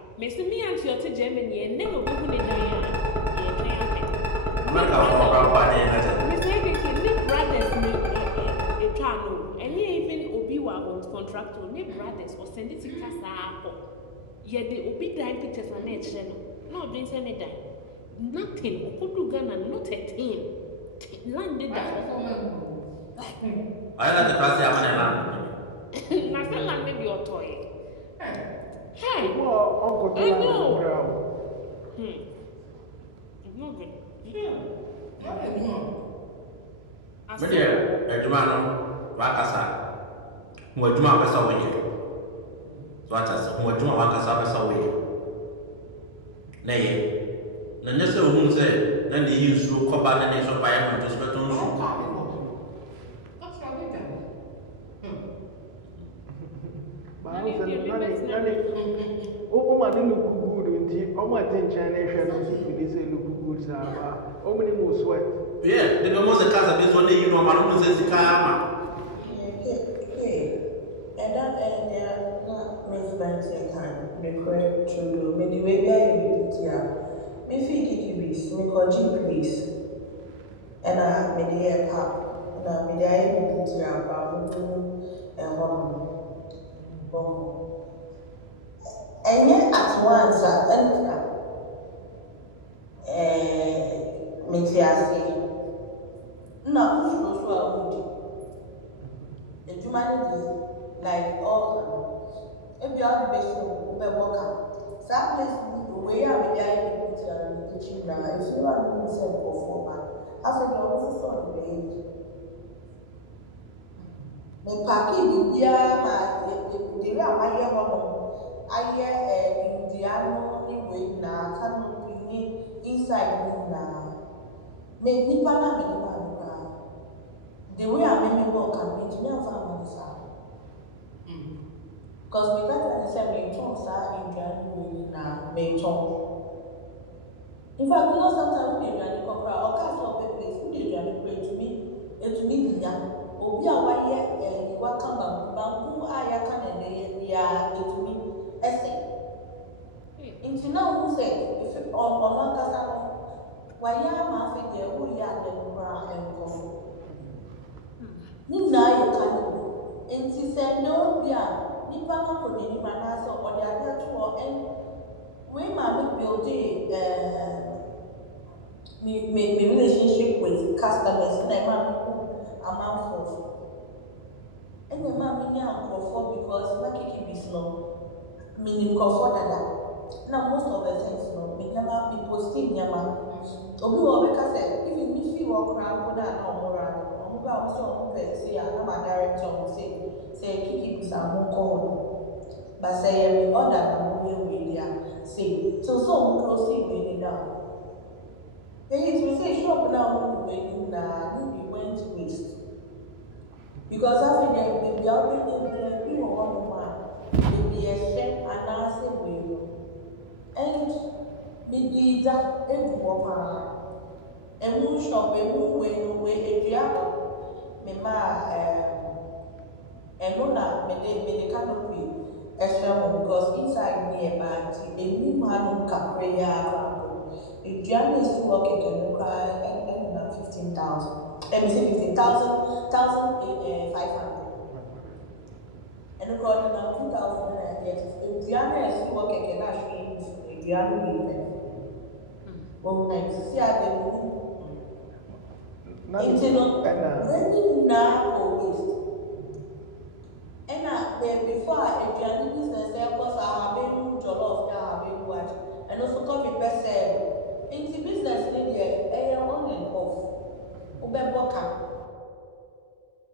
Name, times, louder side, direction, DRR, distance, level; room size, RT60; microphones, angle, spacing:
voice 1, 0.2-2.9 3.3-4.1 4.6-5.5 6.2-13.7 14.4-16.4 16.7-17.6 18.1-20.5 21.2-22.0 23.2-23.4 24.2-24.4 24.7-24.8 25.9-27.6 28.9-29.3 30.2-30.9 32.0-32.2 33.4-33.9 34.2-34.3 37.3-38.0 57.3-58.8 114.3-114.4 150.2-150.4 158.0-158.3 205.6-205.7 242.4-242.7, left 5 dB, 80° left, 6 dB, 1.0 m, -29 dB
sound 1, 1.9-8.7, left 1 dB, ahead, 1.2 m, -25 dB
voice 2, 2.3-2.8 3.3-3.7 9.6-10.0 11.9-12.3 12.8-13.2 15.7-16.1 21.7-22.8 23.4-23.6 25.0-25.2 28.2-28.4 31.1-31.2 34.3-34.6 35.2-35.9 42.7-42.8 51.4-52.3 53.4-54.2 55.0-55.2 58.7-59.3 62.1-62.7 63.8-64.0 68.0-68.4 69.1-69.5 114.0-114.1 131.2-131.5 142.6-143.0 183.3-183.8 230.7-231.0 246.3-246.7, right 1 dB, 70° right, -5 dB, 2.4 m, -33 dB
voice 3, 4.7-6.3 24.0-25.4 37.4-37.8 38.1-38.6 39.2-39.7 40.8-41.7 43.1-44.8 46.6-47.0 47.8-48.8 49.1-51.7 65.6-68.6, right 1 dB, 35° right, -3 dB, 1.5 m, -21 dB
voice 4, 26.2-26.9 29.2-31.1 52.0-52.5 57.2-58.6 59.5-64.2 64.4-65.2 67.7-68.1 86.8-87.2 205.8-206.2 207.3-207.5 234.7-234.8 246.1-246.4 246.8-247.3, right 2 dB, 85° right, 5 dB, 1.1 m, -25 dB
voice 5, 69.2-70.5 71.2-76.8 77.5-79.6 80.8-82.1 82.5-84.8 85.4-86.0 87.1-87.5 88.8-91.2 93.0-95.3 96.6-98.0 99.7-100.4 101.0-102.0 102.8-104.5 105.1-110.0 110.4-111.8 114.6-118.1 118.7-122.4 122.8-124.2 125.0-126.7 127.7-130.1 132.3-136.0 137.8-141.7 142.2-143.0 143.4-148.2 148.6-149.0 150.4-153.0 153.8-156.5 158.5-159.6 160.1-161.5 161.9-164.6 165.5-167.8 169.0-172.2 172.6-173.2 174.9-177.7 178.6-179.6 180.3-183.0 183.4-189.9 190.4-192.0 192.8-194.9 195.3-195.5 195.8-197.4 198.9-202.4 203.9-206.9 207.5-209.6 210.5-211.0 211.7-213.7 214.6-217.1 217.8-219.1 220.2-222.0 222.6-231.1 231.5-234.5 236.2-241.4 242.8-244.8 246.2-246.7 247.2-248.7 250.7-255.5 255.9-257.2 257.7-260.1 261.0-261.7, equal, 40° left, -4 dB, 1.9 m, -25 dB
8.1 x 7.0 x 4.6 m, 2.6 s
omnidirectional pair, 1.0 m